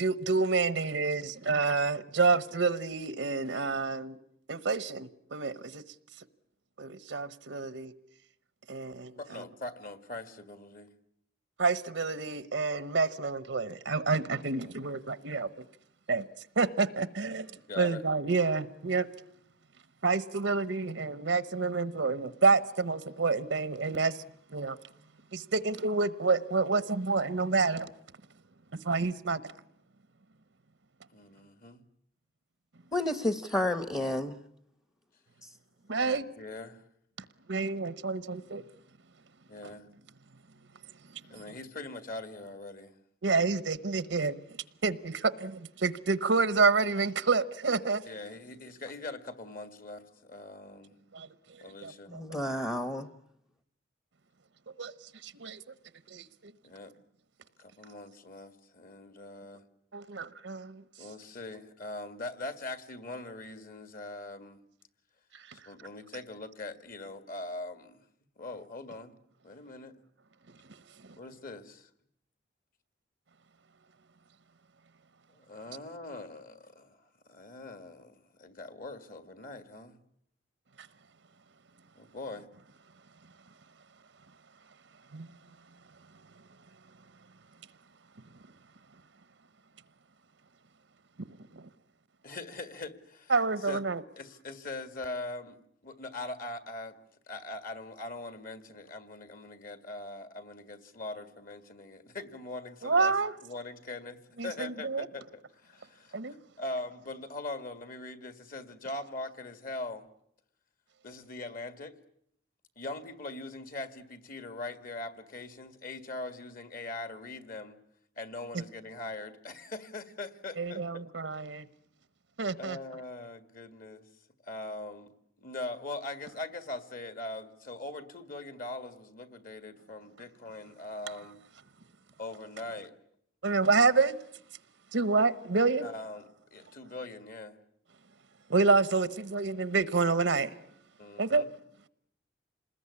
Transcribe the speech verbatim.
du- dual mandate is uh, job stability and um, inflation. Wait a minute, was it? Wait a minute, job stability and no, um, no price stability. Price stability and maximum employment. I I, I think the word right. Yeah, thanks. But, uh, yeah, yep. Price stability and maximum employment. That's the most important thing, and that's you know, he's sticking to what what, what what's important no matter. That's why he's my guy. Mm-hmm. When does his term end? May. Yeah. May in twenty twenty-six. Yeah. I mean, he's pretty much out of here already. Yeah, he's there. The, the cord has already been clipped. Yeah, he, he's got he's got a couple months left. Um, Alicia. Wow. Yeah, couple months left, and uh, we'll see. Um, that that's actually one of the reasons. Um, when we take a look at, you know, um, whoa, hold on, wait a minute. What is this? Ah, ah, it got worse overnight, huh? Oh boy. Hours overnight. It, it says, um, no, I, I, I, I, I don't, I don't want to mention it. I'm gonna, I'm gonna get, uh, I'm gonna get slaughtered for mentioning it. Good morning, Celeste. Good morning, Kenneth. um, but hold on, no, let me read this. It says the job market is hell. This is the Atlantic. Young people are using ChatGPT to write their applications. H R is using A I to read them, and no one is getting hired. Hey, I'm crying. uh, goodness. Um, no, well, I guess I guess I'll say it. Uh, so over two billion dollars was liquidated from Bitcoin um, overnight. Wait a minute, what happened? Two what? Billion? Um, yeah, two billion, yeah. We lost over two billion in Bitcoin overnight. Mm-hmm. Okay.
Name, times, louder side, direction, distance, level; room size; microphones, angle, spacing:
voice 1, 0.0-4.2 4.5-5.8 6.8-7.9 8.7-9.4 11.6-15.5 16.1-16.2 16.6-17.5 17.8-19.1 20.0-24.2 24.5-24.8 25.3-27.9 28.8-29.5 35.9-36.2 37.5-38.6 41.1-41.2 43.2-44.4 44.8-48.0 51.1-52.5 54.8-54.9 55.2-55.6 56.1-56.5 59.9-60.8 65.3-65.5 85.1-85.3 91.2-91.7 93.3-94.0 102.8-103.3 104.4-105.1 106.1-106.4 118.5-118.6 120.6-121.7 122.4-122.8 133.4-134.2 134.9-135.9 138.5-140.5 141.2-141.4, right 4 dB, 80° right, 1.0 m, -28 dB
voice 2, 9.2-10.9 14.5-14.7 17.7-18.0 31.1-31.8 36.0-36.8 39.5-39.9 41.3-42.9 48.1-50.9 51.6-52.1 56.6-56.9 57.6-59.6 61.0-64.6 65.7-68.0 68.4-69.2 69.4-69.9 71.2-71.9 75.3-77.0 77.3-80.0 82.0-82.5 92.2-93.3 93.6-93.8 94.2-97.0 97.3-103.1 103.4-106.2 106.6-110.1 111.0-111.9 112.8-117.8 118.2-121.0 122.6-124.1 124.4-125.1 125.4-131.4 132.2-132.9 135.8-137.6 141.0-141.5, left 2 dB, 50° left, 2.0 m, -41 dB
voice 3, 32.9-34.4 35.4-35.5 52.1-53.1, left 1 dB, 20° left, 1.0 m, -31 dB
27.5 x 20.5 x 9.7 m
head